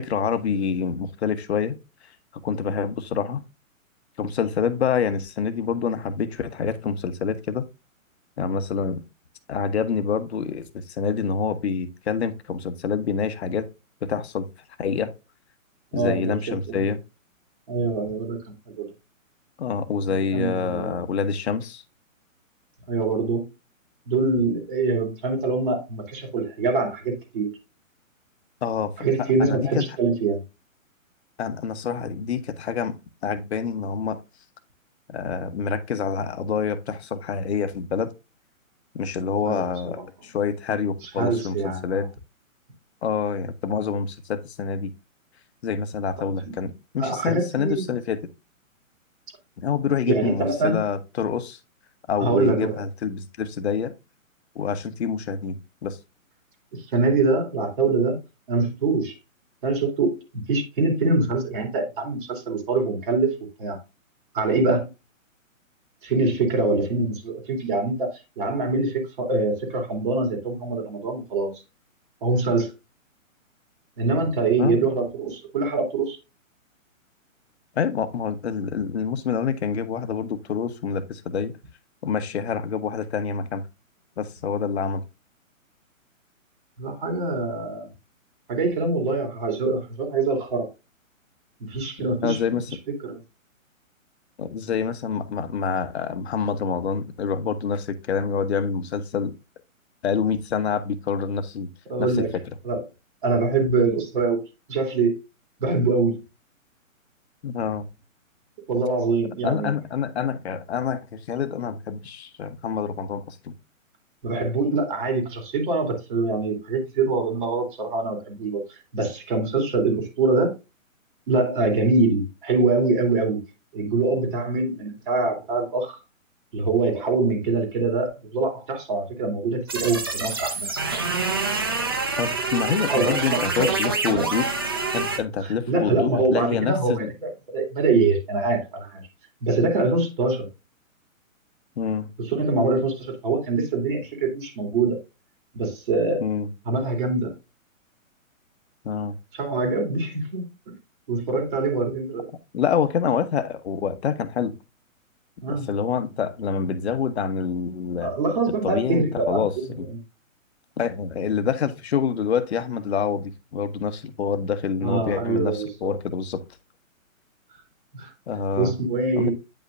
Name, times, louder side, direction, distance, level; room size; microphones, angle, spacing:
voice 1, 0.0-1.8 2.3-3.4 4.2-7.6 8.4-9.0 9.5-13.7 14.0-14.5 14.8-15.1 15.9-17.0 19.6-21.8 28.6-28.9 29.2-29.9 31.4-33.0 33.2-34.2 35.1-38.1 38.9-42.1 43.0-44.9 45.6-48.2 49.6-51.6 52.1-53.9 54.5-56.0 74.6-74.8 77.7-81.5 82.0-83.6 84.2-85.0 92.2-92.7 94.4-99.4 100.0-101.7 102.0-102.1 107.4-107.9 109.4-113.5 132.2-134.5 134.9-137.1 141.8-142.1 146.2-146.5 148.8-149.2 152.5-154.5 155.5-158.1 158.6-159.9 160.8-166.4 168.3-168.9 169.2-169.3, left 6 dB, 50° left, 1.2 m, -27 dB
voice 2, 15.9-16.8 17.7-18.9 20.3-21.0 22.9-23.5 24.1-27.5 29.0-30.4 39.4-39.7 40.0-40.1 41.0-42.1 47.0-47.8 50.1-50.8 52.2-52.8 56.7-58.2 58.5-59.1 59.6-63.8 64.3-64.9 66.0-71.6 72.2-72.7 74.0-76.2 86.8-87.9 88.5-90.7 91.6-92.4 93.0-93.2 101.9-102.3 102.6-102.8 103.2-104.4 104.7-105.2 105.6-106.2 108.7-109.7 114.2-120.5 121.3-123.4 123.7-126.0 126.5-130.7 132.9-134.3 135.4-139.0 139.4-140.5 142.2-145.0 145.5-146.2 146.6-147.3 149.3-150.7 151.1-152.3 155.4-155.7 158.0-159.4 159.9-160.0 164.8-165.9 167.9-168.1 168.6-169.3, right 3 dB, 40° right, 2.8 m, -24 dB
sound 1, 129.7-135.2, right 4 dB, 20° right, 0.5 m, -26 dB
9.6 x 5.4 x 2.6 m
hypercardioid pair, 160°, 41 cm